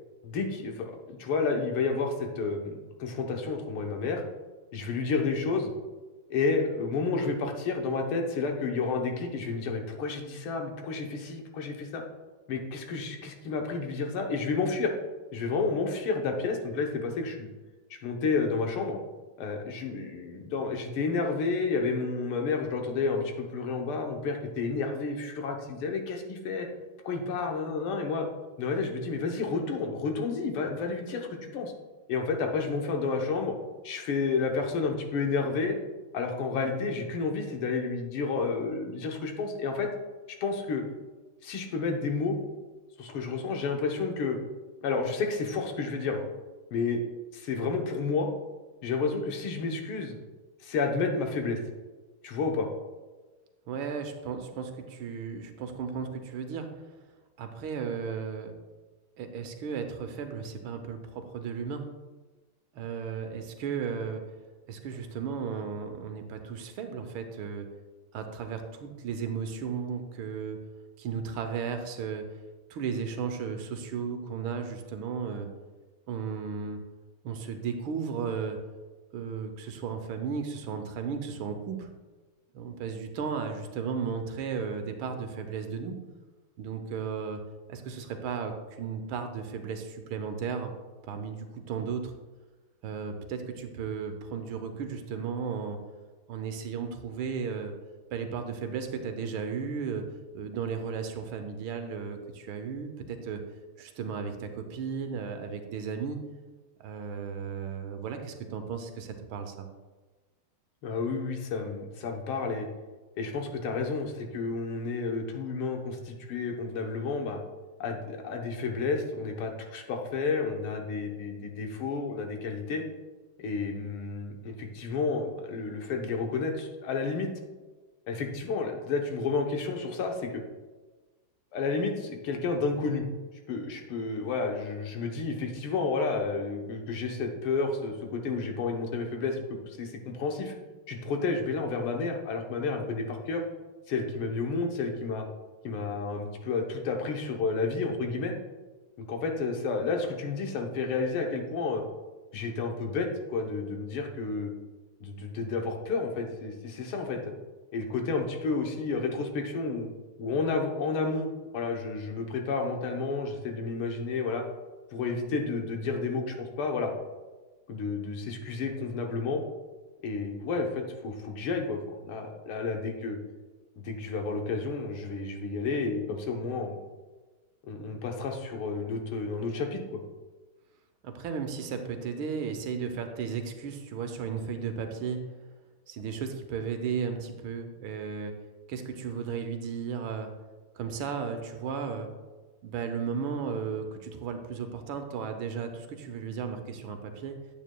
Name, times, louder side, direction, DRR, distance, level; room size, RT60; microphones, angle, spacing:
voice 1, 0.2-4.2 4.7-5.7 6.3-12.0 12.5-14.9 15.3-17.5 18.0-19.0 19.4-26.7 27.0-28.3 28.6-31.7 32.1-33.5 33.8-35.8 36.1-39.9 40.4-40.8 41.4-42.4 43.0-44.4 44.8-46.2 46.7-47.0 47.3-48.3 48.8-50.2 50.6-51.6 52.2-52.7 110.8-112.7 113.2-117.4 117.8-122.8 123.4-127.3 128.1-130.4 131.5-133.1 133.5-140.5 140.9-143.4 143.9-145.3 145.6-148.3 149.0-151.8 152.3-154.5 155.0-157.4 157.7-159.9 160.2-164.4 164.9-166.9 167.7-169.4 170.0-173.2 173.8-176.8 177.6-180.0, left 4 dB, 80° left, 3 dB, 1.8 m, -31 dB
voice 2, 53.7-56.7 57.4-58.5 59.2-61.8 62.7-64.2 64.7-67.7 68.1-70.6 71.0-72.2 72.7-75.5 76.1-76.8 77.2-78.6 79.1-81.9 82.5-85.9 86.6-87.4 87.7-90.7 91.0-92.1 92.8-95.8 96.3-97.7 98.1-100.0 100.3-103.4 103.8-106.2 106.8-109.7 181.0-185.2 185.9-188.3 188.7-190.3 190.7-192.1 192.6-197.4, right 6 dB, 75° right, 6 dB, 1.5 m, -35 dB
9.1 x 8.2 x 2.2 m, 1.3 s
omnidirectional pair, 2.4 m